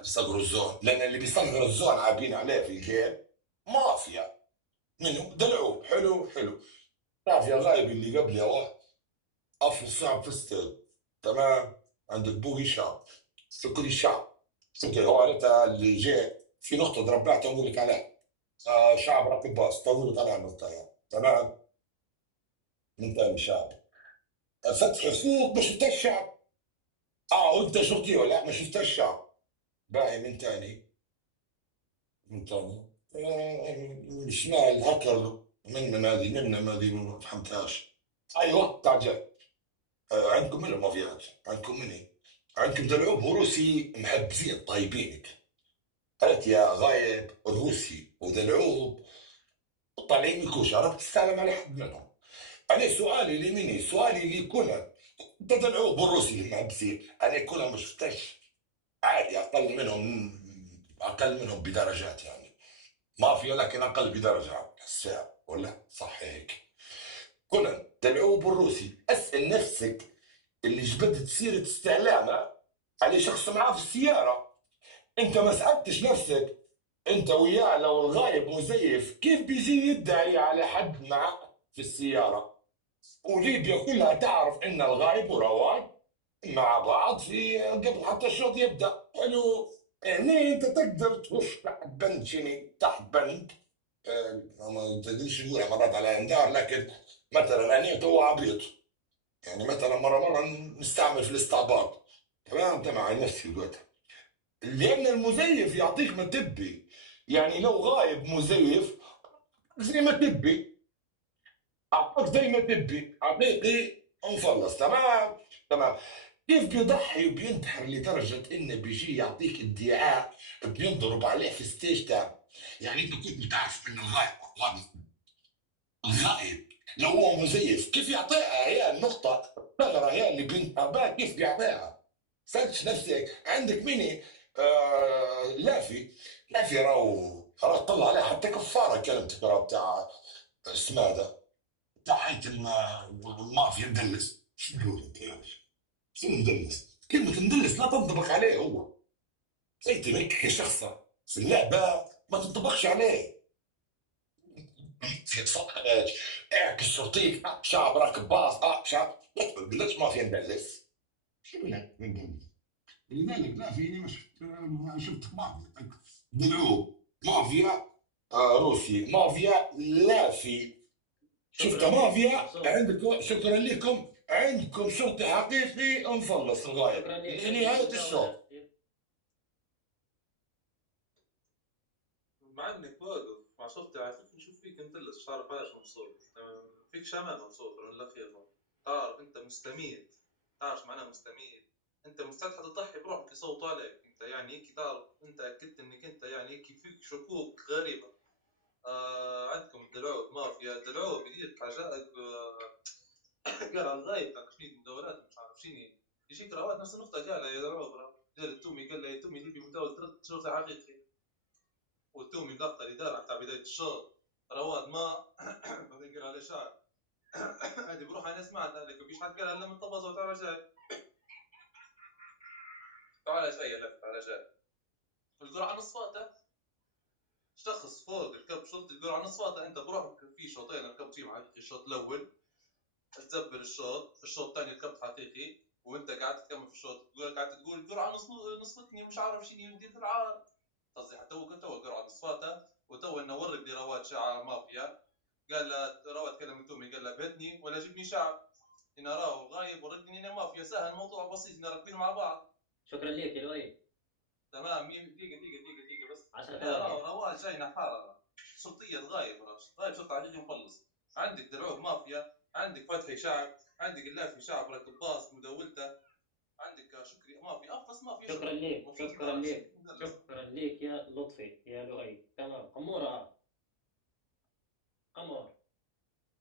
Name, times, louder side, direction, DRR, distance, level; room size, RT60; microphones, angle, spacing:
voice 1, 0.0-3.1 3.7-4.3 5.0-6.8 7.3-8.7 9.6-10.7 11.2-11.7 12.1-13.2 13.5-14.2 14.7-16.3 16.6-18.0 18.6-20.8 21.1-21.5 23.0-23.6 24.6-26.2 27.3-29.1 29.9-30.7 32.3-32.8 33.1-35.3 35.6-37.8 38.3-39.2 40.1-42.0 42.6-45.3 46.2-49.3 50.1-52.0 52.3-54.8 55.5-58.3 59.0-62.9 63.2-65.2 65.5-66.4 66.8-67.2 67.5-69.9 70.6-72.4 73.0-74.4 74.8-76.4 77.1-81.3 81.8-82.4 83.2-85.8 86.4-89.6 90.0-91.5 91.8-93.4 94.0-97.0 97.3-98.7 99.4-101.9 102.5-103.8 104.1-104.2 104.6-109.1 109.8-110.6 111.9-113.9 114.2-115.3 115.7-124.3 124.6-124.8 126.0-126.5 127.0-129.4 129.8-131.9 132.5-141.3 142.1-144.3 144.6-145.5 146.1-146.8 147.1-148.8 149.8-150.9 151.3-152.0 152.3-153.3 154.8-159.0 159.4-160.8 161.4-162.3 163.1-165.9 166.3-166.8 167.2-167.8 168.3-170.7 171.6-174.0 174.3-177.0 177.3-178.3, right 5 dB, 65° right, 0 dB, 0.7 m, -27 dB
voice 2, 171.5-172.7 176.9-178.6 252.9-253.7 256.3-257.0 268.3-269.6 270.0-273.3 275.1-275.5, left 1 dB, 55° left, 3 dB, 0.6 m, -39 dB
voice 3, 182.4-186.1 186.3-188.4 188.8-190.0 190.6-191.6 192.2-193.9 194.2-195.5 195.8-198.0 198.8-203.0 203.4-205.9 206.3-208.1 208.4-210.8 212.1-214.0 214.5-216.7 217.3-221.0 221.3-224.4 225.4-226.2 227.6-230.1 230.4-232.2 233.1-235.5 235.8-240.3 241.0-242.6 242.9-244.9 245.5-248.3 249.0-252.4 254.5-256.2 256.5-258.1 258.4-260.8 261.1-262.2 262.5-263.5 263.8-265.9 266.6-268.3 269.0-269.4 269.8-270.0, left 1 dB, 10° left, -1 dB, 0.4 m, -40 dB
2.5 x 2.3 x 2.2 m, 0.36 s
omnidirectional pair, 1.5 m